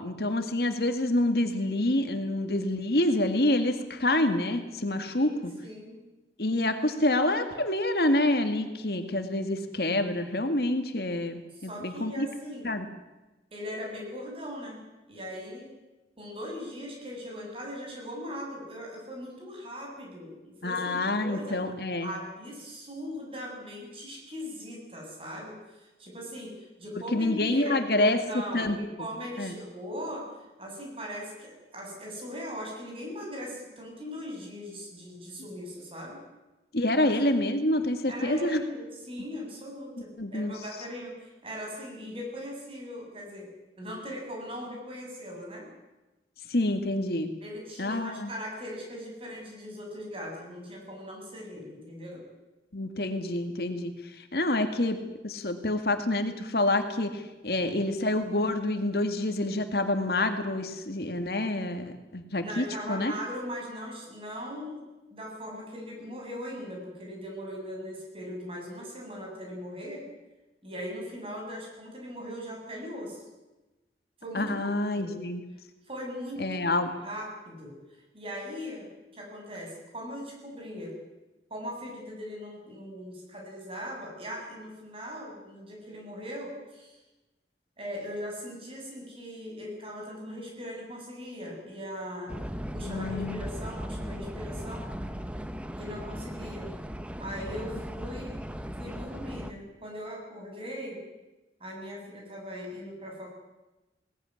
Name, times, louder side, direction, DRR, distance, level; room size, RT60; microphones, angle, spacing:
voice 1, 0.0-5.5 6.4-12.3 12.6-12.9 20.6-22.1 27.1-28.2 28.5-28.8 29.4-29.5 36.7-38.6 40.2-40.5 46.5-47.3 47.8-48.3 52.7-55.0 55.2-63.1 74.3-75.4 76.4-76.9 92.8-93.4, left 1 dB, 60° left, 7 dB, 2.1 m, -27 dB
voice 2, 5.6-6.0 11.5-12.7 13.5-14.8 15.1-15.7 16.2-21.6 22.0-36.2 38.1-43.5 43.8-45.7 47.4-52.2 62.4-70.0 70.6-73.2 74.2-74.5 74.9-75.1 75.9-76.7 77.0-77.7 78.1-78.9 79.1-80.9 81.5-87.0 87.8-92.3 92.7-94.8 95.4-95.5 95.8-96.7 97.2-98.5 98.8-101.0 101.6-103.3, equal, 30° right, 0 dB, 7.9 m, -39 dB
sound 1, 92.3-99.5, equal, 5° right, 1.2 m, -37 dB
21.5 x 18.5 x 9.9 m, 1.1 s
head